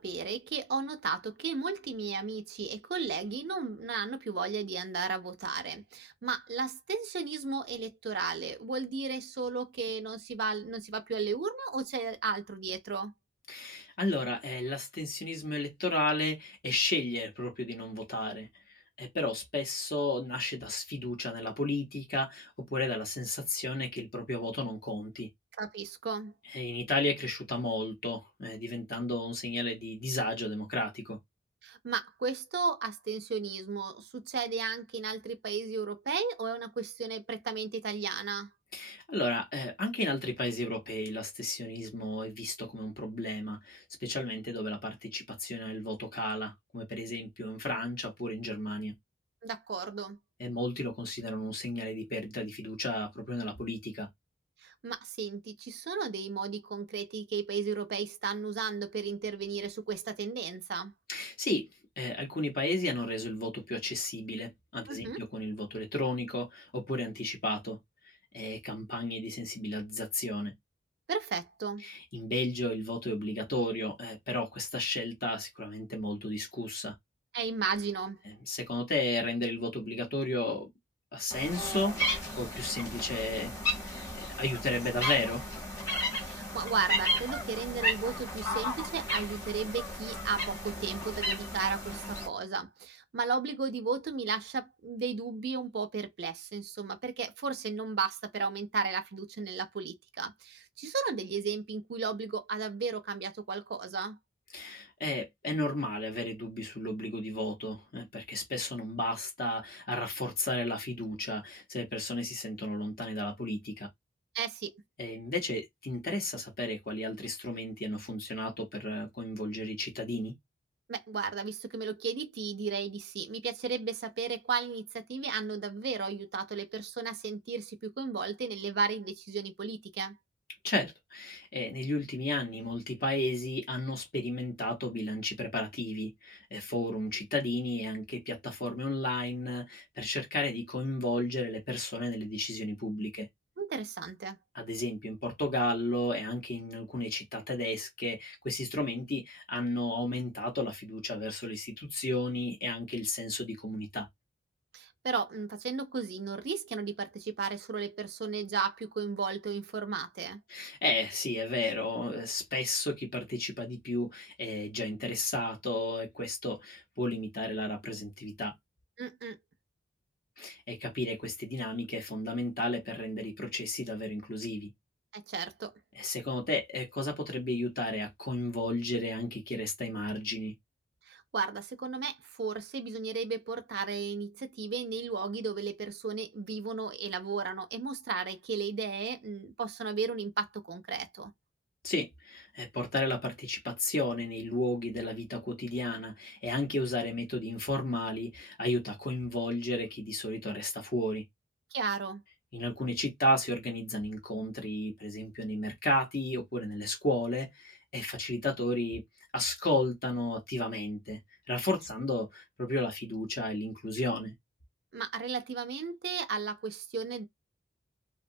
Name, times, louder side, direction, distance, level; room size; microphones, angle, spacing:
voice 1, 0.0-13.1 25.6-26.3 31.6-38.5 49.4-50.2 54.6-60.9 64.9-65.2 71.1-71.9 77.3-78.2 86.2-104.2 114.3-114.8 120.9-130.1 143.6-144.4 154.7-160.4 169.0-169.3 175.1-175.7 181.1-191.3 201.7-202.2 214.9-217.3, right 5 dB, 60° right, 0.4 m, -34 dB
voice 2, 13.5-18.5 19.0-25.3 26.5-31.2 38.7-48.9 50.4-54.1 61.1-61.7 62.0-67.8 68.3-70.5 71.8-76.9 78.2-80.7 81.1-85.4 104.5-113.9 115.0-120.3 130.6-143.3 144.5-154.1 160.5-168.5 170.4-174.7 176.0-180.5 191.8-201.2 202.5-209.0 209.3-211.2 211.5-214.3, left 1 dB, 50° left, 0.7 m, -33 dB
coot.waterfowl.marsh, 81.3-92.3, equal, 20° left, 0.8 m, -34 dB
2.7 x 2.1 x 2.6 m
head